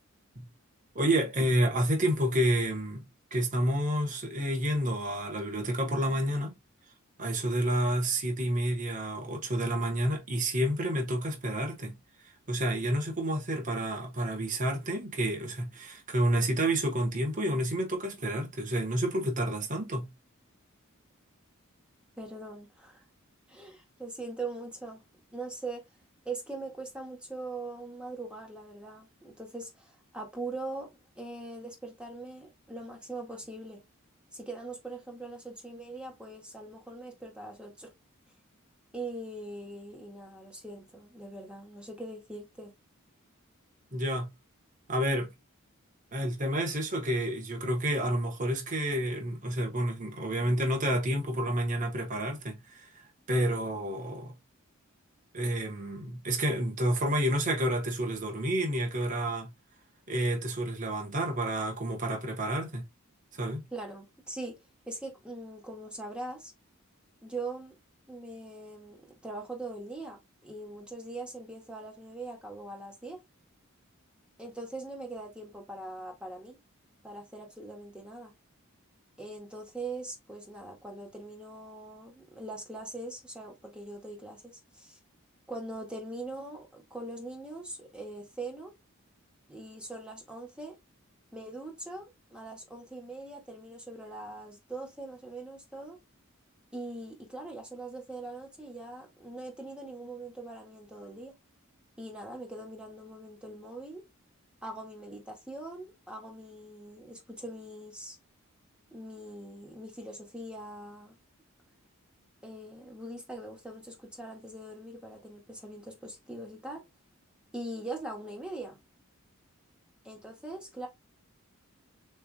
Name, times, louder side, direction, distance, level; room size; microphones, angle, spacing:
voice 1, 0.9-6.5 7.2-11.9 12.5-20.1 43.9-44.3 44.9-45.3 46.1-52.9 53.3-54.3 55.3-59.5 60.1-62.8 63.4-63.6, right 1 dB, 40° right, 1.3 m, -29 dB
voice 2, 22.2-23.0 23.5-25.0 25.3-25.8 26.3-30.9 31.2-33.8 34.3-37.9 38.9-42.7 63.7-64.5 64.9-66.5 67.2-67.8 68.1-73.2 74.4-76.6 77.0-78.3 79.2-85.0 85.5-88.7 89.5-90.8 91.3-96.0 96.7-101.3 102.0-104.0 104.6-108.2 108.9-111.2 112.4-116.8 117.5-118.8 120.0-120.9, right 2 dB, 5° right, 1.8 m, -42 dB
6.6 x 3.3 x 2.3 m
head